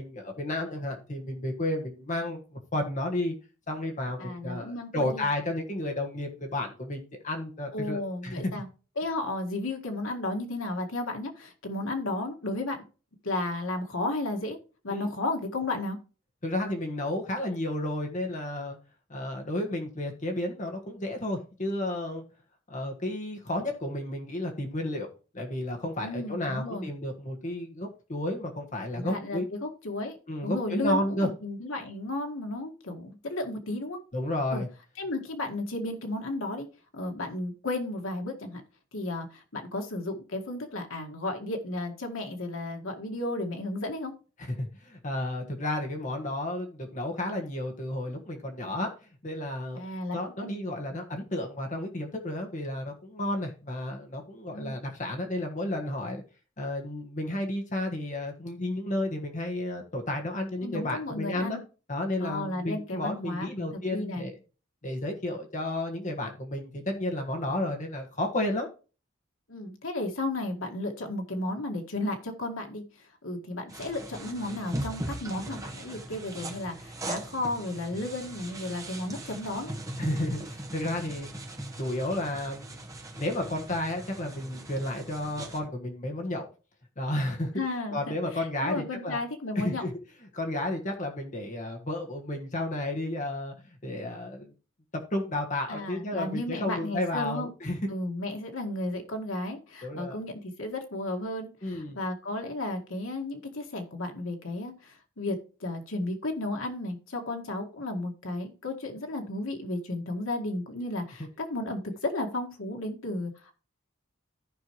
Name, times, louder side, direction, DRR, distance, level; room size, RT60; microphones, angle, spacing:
voice 1, 0.0-3.3 3.7-8.5 14.9-15.1 16.4-18.8 19.1-22.2 22.7-25.1 25.3-29.5 30.3-31.3 34.1-34.7 44.4-48.9 49.2-49.8 50.1-56.2 56.6-61.6 61.9-64.4 64.8-68.7 80.0-81.3 81.6-82.8 83.2-86.5 87.0-87.5 87.9-89.2 89.5-89.9 90.3-93.5 93.8-94.5 94.9-97.8 99.8-100.2 101.6-102.0, left 1 dB, 40° left, 2 dB, 1.4 m, -32 dB
voice 2, 4.2-5.2 7.7-8.7 9.0-12.8 13.2-14.6 14.8-16.0 26.0-26.9 28.9-34.0 34.5-34.6 35.0-36.7 36.9-38.6 38.9-44.1 49.7-50.5 54.5-54.7 60.6-61.6 62.2-64.2 69.5-72.8 73.2-79.7 87.5-89.9 95.7-97.5 97.9-113.5, left 2 dB, 85° left, 3 dB, 1.8 m, -33 dB
sound 1, 73.7-85.6, right 1 dB, 15° right, 1.3 m, -40 dB
14.0 x 5.6 x 3.1 m, 0.35 s
head